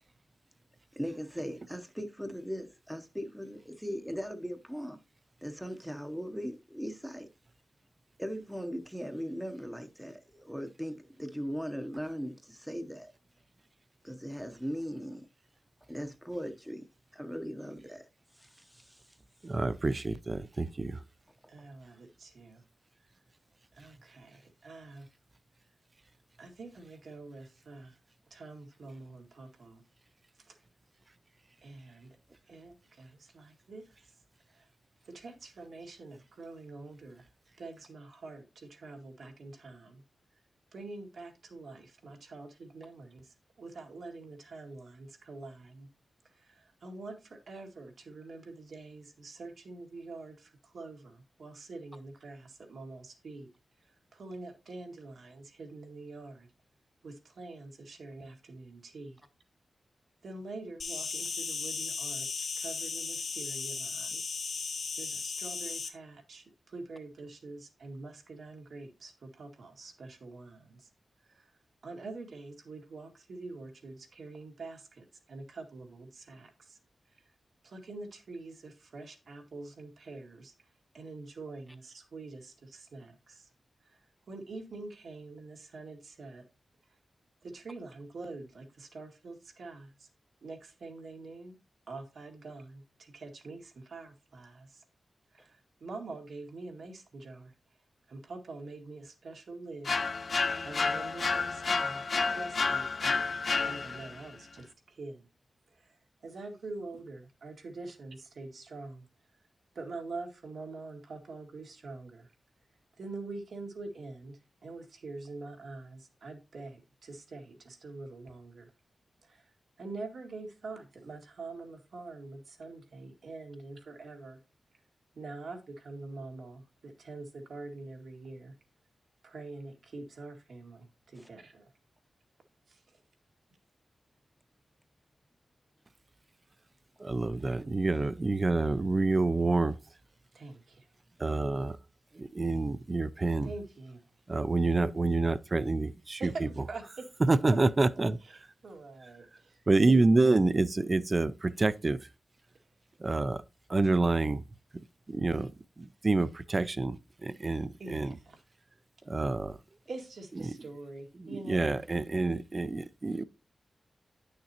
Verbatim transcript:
And they can say, I speak for the this, I speak for the, see, and that'll be a poem that some child will re recite. Every poem you can't remember like that, or think that you want to learn to say that, because it has meaning, and that's poetry. I really love that. I appreciate that. Thank you. I love it too. Okay. Uh, I think I'm going to go with uh, Tom, Momo, and Popo. And it goes like this. The transformation of growing older begs my heart to travel back in time, bringing back to life my childhood memories without letting the timelines collide. I want forever to remember the days of searching the yard for clover while sitting in the grass at Momo's feet, pulling up dandelions hidden in the yard, with plans of sharing afternoon tea. Then later, walking through the wooden arch covered in wisteria vines. There's a strawberry patch, blueberry bushes, and muscadine grapes for Papa's special wines. On other days, we'd walk through the orchards carrying baskets and a couple of old sacks, plucking the trees of fresh apples and pears and enjoying the sweetest of snacks. When evening came and the sun had set, the tree line glowed like the star-filled skies. Next thing they knew, off I'd gone to catch me some fireflies. Mama gave me a mason jar, and Papa made me a special lid. I remember I was just a kid. As I grew older, our traditions stayed strong, but my love for Mama and Papa grew stronger. Then the weekends would end, and with tears in my eyes, I'd beg to stay just a little longer. I never gave thought that my time on the farm would someday end and forever. Now I've become the mama that tends the garden every year, praying it keeps our family together. I love that. You got a you got a real warmth. Thank you. Uh, in your pen. Thank you. Uh, when you're not when you're not threatening to shoot people. Right. But even then, it's it's a protective uh, underlying, you know, theme of protection, and yeah. and uh, it's just a story. You know? Yeah, and, and, and you,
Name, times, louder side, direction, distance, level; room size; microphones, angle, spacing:
voice 1, 1.0-5.0 5.4-7.3 8.2-13.1 14.0-15.3 15.9-16.8 17.1-18.1 18.3-19.0 95.4-95.5 131.2-131.3, equal, 5° right, 0.7 m, -39 dB
voice 2, 19.4-21.0 137.0-139.7 141.2-141.8 142.2-143.5 144.3-146.2 147.3-148.2 149.7-152.0 153.0-153.4 153.7-154.4 155.1-155.5 155.8-158.1 159.1-159.6 161.2-163.2, right 3 dB, 30° right, 0.4 m, -27 dB
voice 3, 21.5-22.6 23.7-25.1 26.4-28.0 28.3-29.8 30.5-30.6 31.6-32.2 32.5-34.0 34.5-34.7 35.1-37.3 37.6-40.0 40.7-45.9 46.3-53.5 54.1-56.5 57.0-59.2 60.2-64.3 65.0-70.9 71.3-71.5 71.8-76.8 77.6-80.5 80.9-83.5 83.8-84.0 84.3-86.4 87.4-90.1 90.4-91.6 91.9-94.8 95.3-97.5 98.1-100.0 100.3-103.2 103.6-105.3 105.7-106.0 106.2-109.1 109.8-112.3 113.0-118.7 119.2-119.5 119.8-124.4 125.2-128.5 129.2-131.7 132.7-132.8 140.3-140.9 143.4-144.0 146.2-147.6 148.0-149.6 157.8-158.4 159.9-161.8, right 3 dB, 75° right, 2.0 m, -45 dB
Insect, 60.8-65.9, left 5 dB, 65° left, 1.9 m, -36 dB
sound 1, 99.9-104.2, left 4 dB, 50° left, 0.5 m, -30 dB
10.5 x 6.5 x 2.8 m
wide cardioid pair, 160°, 0 cm